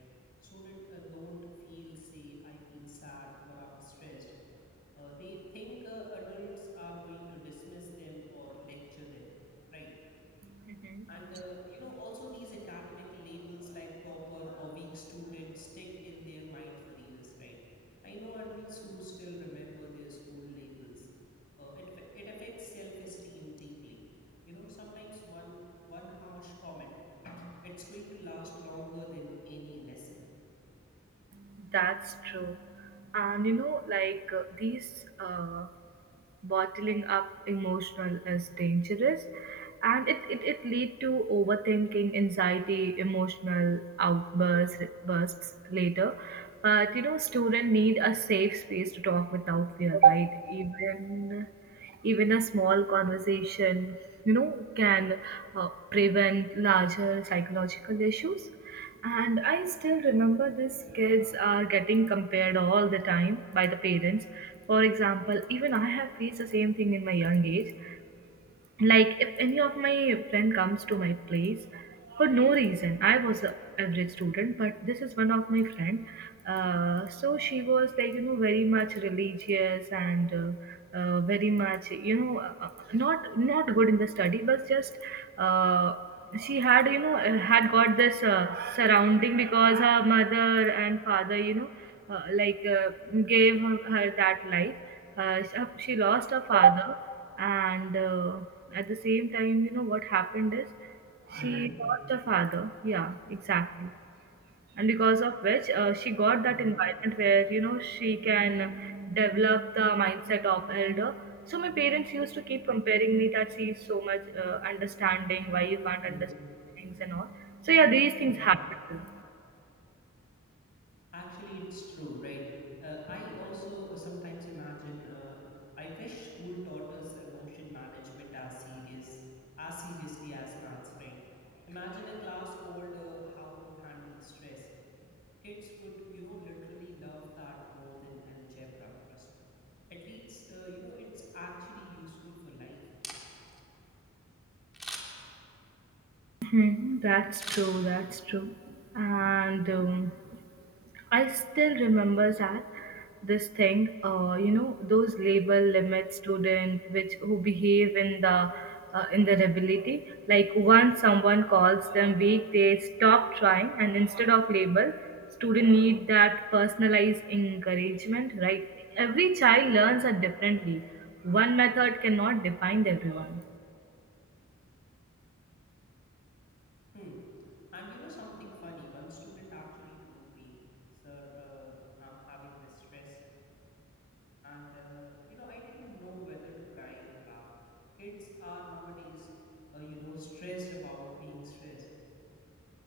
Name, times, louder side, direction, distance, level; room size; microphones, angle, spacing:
voice 1, 0.4-1.4 1.6-4.3 4.9-9.3 9.7-9.9 11.1-17.6 18.0-21.1 21.6-24.0 24.5-27.0 27.2-30.3 101.4-101.8 106.5-106.8 116.0-116.5 118.3-118.6 121.1-122.4 122.8-129.2 129.6-131.2 131.5-134.7 135.0-135.1 135.4-139.3 139.9-142.8 176.9-177.2 177.7-180.5 181.0-183.2 184.4-187.4 188.0-189.3 189.7-191.9, equal, 45° left, 6.9 m, -46 dB
voice 2, 10.7-11.1 31.7-34.9 35.2-35.7 36.4-45.4 45.6-51.5 51.8-54.0 54.3-68.0 68.8-86.0 86.3-94.8 95.2-97.0 97.4-100.7 101.3-103.9 104.8-116.3 116.8-118.6 118.9-119.2 146.4-150.4 151.1-165.1 165.4-168.7 168.9-170.8 171.2-173.4, right 5 dB, 50° right, 0.6 m, -27 dB
Camera, 142.8-143.6 144.7-145.3 147.3-148.3 148.7-148.8, equal, ahead, 3.8 m, -41 dB
23.0 x 21.0 x 9.8 m
head